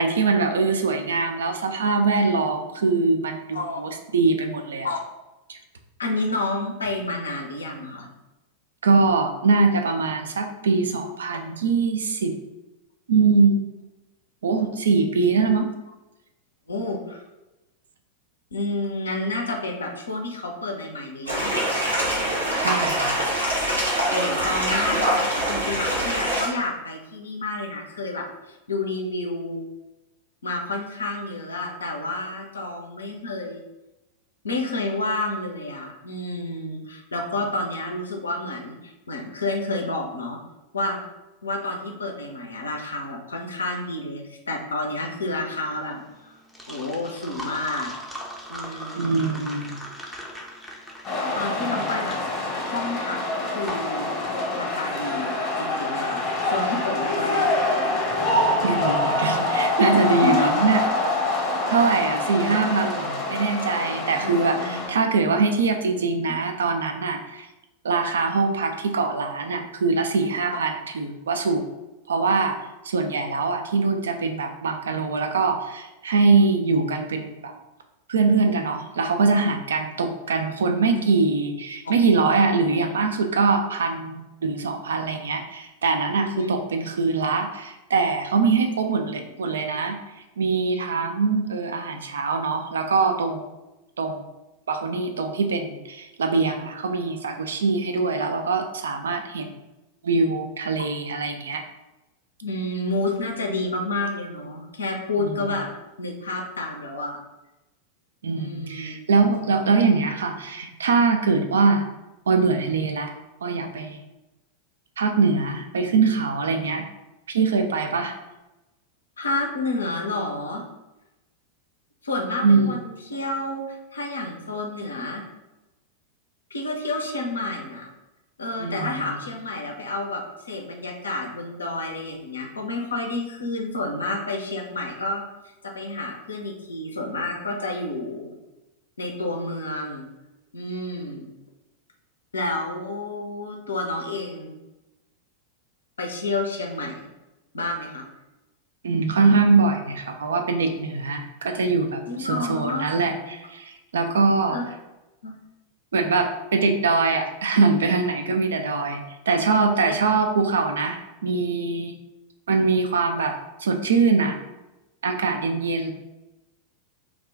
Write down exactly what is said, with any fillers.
ที่มันแบบ เออ สวยงาม แล้วสภาพแวดล้อม คือมันดอู๋อ ดีไปหมดเลยอะค่ะ อันนี้น้องไปมานานหรือยังอะคะ? ก็น่าจะประมาณสักปี สองพันยี่สิบ อืม โอ้ สี่ ปีได้แล้วมั้ง โอ้ อืม งั้นน่าจะเป็นแบบช่วงที่เขาเปิดใหม่ ๆ เลยใช่ไหม? ใช่ค่ะ เออ ตอนนี้ จริง ๆ อะ พี่ก็อยากไปที่นี่มากเลยนะ เคยแบบดูรีวิวมาค่อนข้างเยอะอะ แต่ว่าจองไม่เคย ไม่เคยว่างเลยอะ อืม แล้วก็ตอนเนี้ยรู้สึกว่า เหมือน เหมือนเพื่อนเคยบอกเนาะว่า ว่าตอนที่เปิดใหม่ ๆ อะ ราคาแบบค่อนข้างดีเลย แต่ตอนเนี้ยคือราคาแบบ โอ้โฮ สูงมาก อือืม ม ตอนที่น้องไปอะ ห้องพักคือราคาดี ช่วงที่เปิดใหม่ จริงเหรอ? น่าจะดีมั้งเนี่ย เท่าไรอะ สี่ห้าพัน เหรอ? ไม่แน่ใจ แต่คือแบบถ้าเกิดว่าให้เทียบจริง ๆ นะ ตอนนั้นน่ะ ราคาห้องพักที่เกาะล้านน่ะ คืนละ สี่ห้าพัน ถือว่าสูง เพราะว่าส่วนใหญ่แล้วอะ ที่นู่นจะเป็นแบบบังกะโล แล้วก็ให้อยู่กันเป็นแบบเพื่อน ๆ กันเนาะ แล้วเขาก็จะหารกัน ตกกันคนไม่กี่ ไม่กี่ร้อยอะ หรืออย่างมากสุดก็ พัน หรือ สองพัน อะไรอย่างเงี้ย แต่อันนั้นน่ะคือตกเป็นคืนละ แต่เขามีให้ครบหมดเลย หมดเลยนะ มีทั้ง เอ่อ อาหารเช้าเนาะ แล้วก็ตรง ตรงบัลโคนี ตรงที่เป็นระเบียงอะ เขามี Jacuzzi ให้ด้วย แล้วเราก็สามารถเห็นวิวทะเล อะไรอย่างเงี้ย อืม มูดน่าจะดีมาก ๆ เลยเนาะ แค่พูอืดก็แบบม นึกภาพตามแล้วอะ อือืม ม แล้ว แล้ว แล้วอย่างเงี้ยค่ะ ถ้าเกิดว่าออยเบื่อทะเลแล้ว ออยอยากไปภาคเหนือ ไปขึ้นเขา อะไรอย่างเงี้ย พี่เคยไปเปล่า? ภาคเหนือเหรอ? ส่วนมากอืเป็นคนม เที่ยว ถ้าอย่างโซนเหนือ พี่ก็เที่ยวเชียงใหม่น่ะ เออ อืแต่ถ้าถามเชียงม ใหม่แล้วไปเอาแบบเสพบรรยากาศบนดอย อะไรอย่างเงี้ย ก็ไม่ค่อยได้ขึ้น ส่วนมากไปเชียงใหม่ก็จะไปหาเพื่อนอีกที ส่วนมากก็จะอยู่ในตัวเมือง อืม แล้วตัวน้องเอง ไปเชี่ยวเชียงใหม่บ้างไหมคะ? อืม ค่อนข้างบ่อยเลยค่ะ เพราะว่าเป็นเด็กเหนือ ก็จะอยู่แบบจริงโเหรอ? ซน ๆ นั้นแหละ แล้วก็ เออ ฮะ เหมือนแบบเป็นเด็กดอยอะ หันไปทางไหนก็มีแต่ดอย แต่ชอบ แต่ชอบภูเขานะ มี มันมีความแบบสดชื่นน่ะ อากาศเย็น ๆ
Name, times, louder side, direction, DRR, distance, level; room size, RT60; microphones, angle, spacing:
voice 1, 0.0-4.9 5.5-5.6 8.8-12.3 13.1-13.6 14.4-15.7 22.6-23.2 49.0-49.8 58.6-60.9 61.7-67.5 67.8-71.7 72.1-72.6 72.8-77.5 78.1-90.0 90.4-93.5 94.0-94.3 94.7-99.5 100.0-101.6 105.2-105.3 108.2-111.9 112.3-113.1 113.4-114.0 115.0-116.9 117.3-118.1 122.4-122.8 128.6-128.9 148.8-154.5 155.9-162.0 162.5-163.4 163.6-164.4 165.0-165.9, right 4 dB, 65° right, 6 dB, 0.3 m, -22 dB
voice 2, 6.0-8.1 16.7-17.2 18.5-21.5 24.1-29.6 30.4-33.6 34.4-40.4 40.7-41.0 41.4-46.4 46.7-47.9 48.5-49.4 51.3-52.2 52.6-54.1 54.6-57.5 60.2-60.5 61.8-62.0 64.2-64.8 86.3-86.5 102.4-105.7 106.0-107.2 108.3-109.4 119.2-120.6 122.0-125.2 126.5-127.9 128.4-135.2 135.7-138.3 139.0-140.0 140.5-141.3 142.3-144.6 146.0-147.0 147.5-148.1 152.1-152.9 154.5-154.6 155.2-155.4, left 2 dB, 70° left, 1 dB, 0.5 m, -30 dB
sound 1, 21.3-26.5, equal, 85° right, 0.7 m, -24 dB
sound 2, 45.4-55.2, equal, ahead, 0.5 m, -39 dB
sound 3, 51.0-64.9, left 2 dB, 30° left, 0.8 m, -25 dB
2.3 x 2.1 x 3.4 m, 1.0 s
figure-of-eight pair, 90°, 0 cm